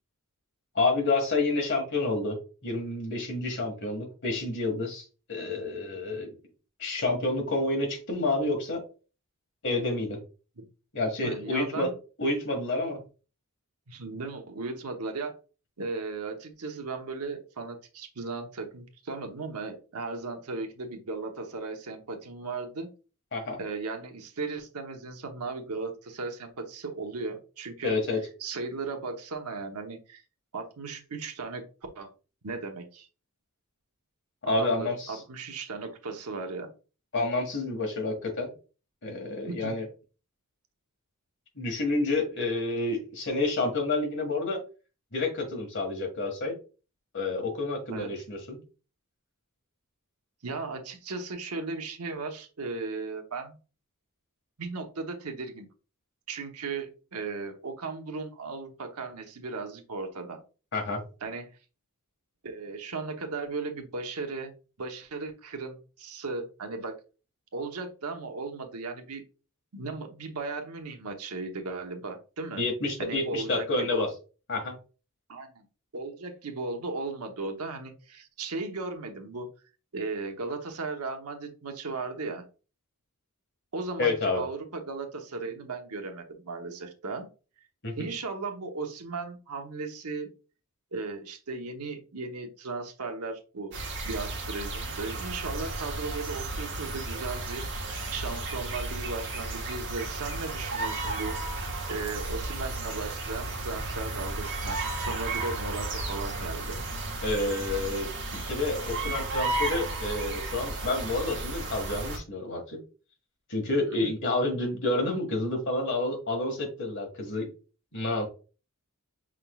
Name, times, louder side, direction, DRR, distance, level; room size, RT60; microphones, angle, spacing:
voice 1, 0.7-6.3 6.8-8.8 9.6-10.2 10.9-11.9 12.2-13.0 23.3-23.6 27.8-28.2 34.4-35.1 37.1-38.5 39.0-39.8 41.5-44.6 45.1-46.5 47.1-48.6 60.7-61.0 72.6-74.1 74.5-74.7 84.0-84.4 87.8-87.9 107.2-112.8 113.5-117.5 117.9-118.3, left 2 dB, 55° left, 3 dB, 1.6 m, -29 dB
voice 2, 11.2-11.9 13.9-15.3 15.8-22.9 23.6-28.0 28.4-30.2 30.5-31.7 31.9-32.1 32.4-33.1 34.5-36.7 39.5-39.8 47.9-48.2 50.4-53.6 54.6-55.7 56.3-60.4 61.2-61.5 62.4-64.5 64.8-66.9 67.5-69.2 69.7-72.6 73.0-74.1 75.3-75.6 75.9-79.5 79.9-82.4 83.7-87.3 88.0-90.3 90.9-93.7 94.0-106.8, right 3 dB, 85° right, 5 dB, 0.9 m, -36 dB
sound 1, 93.7-112.2, right 2 dB, 55° right, 1.4 m, -33 dB
5.8 x 3.6 x 2.3 m, 0.34 s
head